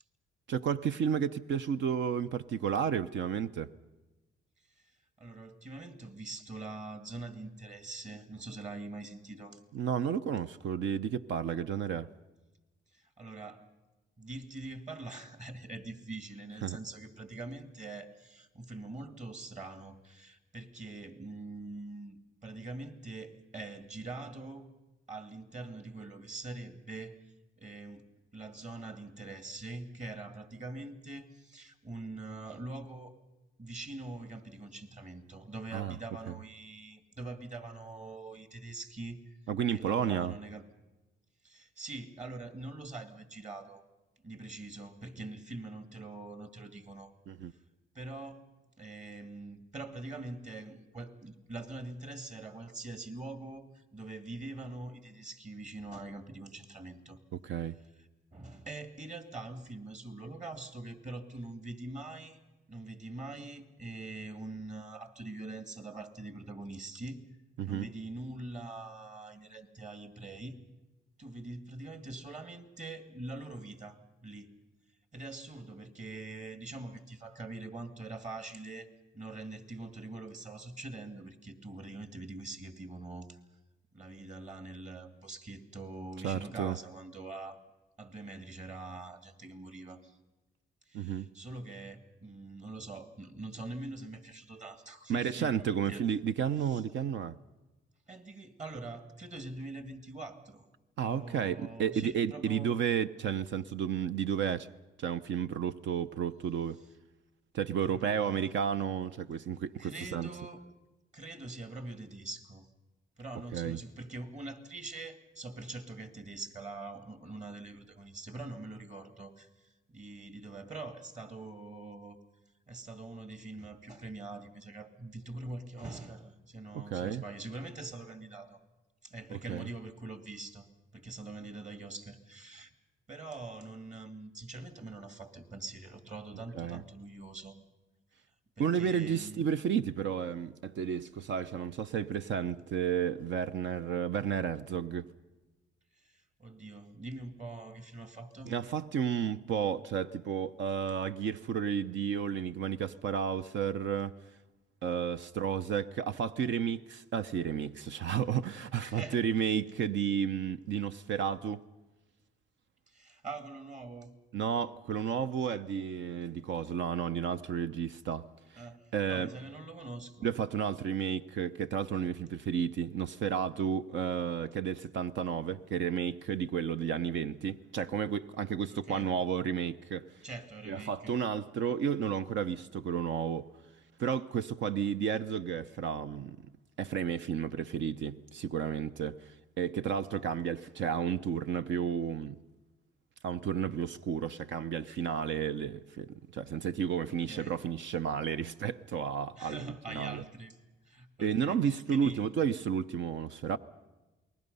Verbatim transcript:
C'è qualche film che ti è piaciuto in particolare ultimamente? Allora, ultimamente ho visto La zona di interesse, non so se l'hai mai sentito. No, non lo conosco. Di, di che parla? Che genere è? Allora, dirti di che parla è difficile, nel senso che praticamente è un film molto strano, perché mh, praticamente è girato all'interno di quello che sarebbe eh, la zona di interesse, che era praticamente un eh, luogo vicino ai campi di concentramento, dove Ah, ok. abitavano i, dove abitavano i tedeschi Ma quindi in che lavoravano Polonia? nei campi. Sì, allora non lo sai dove è girato di preciso, perché nel film non te lo, non te lo dicono, Mhm. però, ehm, però praticamente qual- la zona di interesse era qualsiasi luogo dove vivevano i tedeschi vicino ai campi di concentramento. Ok. È in realtà un film sull'Olocausto che però tu non vedi mai, non vedi mai eh, un atto di violenza da parte dei protagonisti, non Mhm. vedi nulla inerente agli ebrei, tu vedi praticamente solamente la loro vita lì. Ed è assurdo perché diciamo che ti fa capire quanto era facile non renderti conto di quello che stava succedendo perché tu praticamente vedi questi che vivono la vita là nel boschetto vicino casa Certo. quando a, a due metri c'era gente che moriva. Mhm. Solo che mh, non lo so, n- non so nemmeno se mi è piaciuto tanto Ma come è film recente come film? perché Di, di che anno, di che anno è? è di... Allora, credo sia duemilaventiquattro Ah, ok. E, o e di sì, e- e di proprio. dove, cioè nel senso do- di dove è? Cioè è un film prodotto, prodotto dove? Cioè tipo europeo, Allora, americano, cioè questo- in, que- in questo senso. credo, credo sia proprio tedesco, però Ok. non sono sicuro, perché un'attrice so per certo che è tedesca, la- una delle protagoniste, però non me lo ricordo di, di dov'è, però è stato, è stato uno dei film più premiati, mi sa che ha vinto pure qualche Oscar, se, Ok. no- se non sbaglio, sicuramente è stato candidato, eh, perché è il Ok. motivo per cui l'ho visto, perché è stato candidato agli Oscar. Però non, ehm, sinceramente a me non ha fatto impazzire, l'ho trovato tanto Ok. tanto noioso. Uno dei miei Perché registi mh, preferiti però è, è tedesco, sai, cioè, non so se hai presente Werner, Werner Herzog. oddio, dimmi un po' che film ha Ne ha fatto. fatti un po', cioè tipo uh, Aghir Furore di Dio, L'Enigma di Kaspar Hauser, uh, Strozek. Ha fatto il remix, ah sì, il remix, ciao. Ha fatto il remake di, di Nosferatu. Ah, quello nuovo? No, quello nuovo è di, di cosa? No, no, di un altro regista. Eh, no, mi sa che Eh, non lo lui ha conosco. fatto un altro remake che tra l'altro è uno dei miei film preferiti, Nosferatu, eh, che è del settantanove, che è il remake di quello degli anni venti. Cioè, come que- anche questo Ok, qua nuovo è un remake. certo, è un Ne ha fatto un remake. altro, io non l'ho ancora visto quello nuovo, però questo qua di, di Herzog è fra, è fra i miei film preferiti, sicuramente. E che tra l'altro cambia, il- cioè ha un turn più ha un turno più oscuro, cioè cambia il finale, le- cioè senza dire come Ok, finisce, però finisce male rispetto a- agli all'originale. altri. E non ho Ok, visto l'ultimo, tu hai quindi visto l'ultimo Nosferatu?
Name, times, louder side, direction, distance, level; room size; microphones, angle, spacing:
voice 1, 0.5-3.7 9.7-12.1 16.6-16.8 35.7-36.0 36.3-36.4 39.5-40.3 47.3-47.5 57.4-57.7 67.6-67.9 86.2-86.8 90.9-91.3 95.1-97.4 101.0-104.7 105.0-106.8 107.5-110.3 113.5-113.8 126.7-127.2 129.3-129.7 136.5-136.8 138.6-145.1 148.4-154.1 154.8-161.6 164.3-168.2 168.5-168.6 168.9-169.3 170.2-180.1 180.7-183.5 184.0-186.4 186.8-189.3 189.6-192.4 193.2-200.2 201.2-203.6, right 8 dB, 70° right, 0.7 m, -32 dB
voice 2, 5.2-9.6 12.9-13.6 14.2-24.7 25.1-27.2 27.6-28.1 28.3-33.1 33.6-39.4 39.7-40.6 41.4-43.8 44.2-47.1 47.9-48.5 48.8-57.2 58.0-62.4 62.7-67.2 67.6-70.5 71.2-74.5 75.1-83.4 83.9-87.6 88.0-90.2 90.9-96.0 96.6-96.8 98.1-100.7 101.1-102.8 107.8-108.5 109.8-110.6 111.1-112.7 113.2-122.2 122.7-128.6 129.0-130.7 130.9-132.7 133.1-137.6 138.6-139.5 146.0-148.5 158.8-159.2 162.9-164.1 168.6-170.3 178.7-179.1 180.2-181.2 197.1-197.6 199.4-200.6 200.9-202.2, right 2 dB, 35° right, 2.4 m, -44 dB
28.5 x 20.5 x 5.5 m
cardioid pair, 90°, 20 cm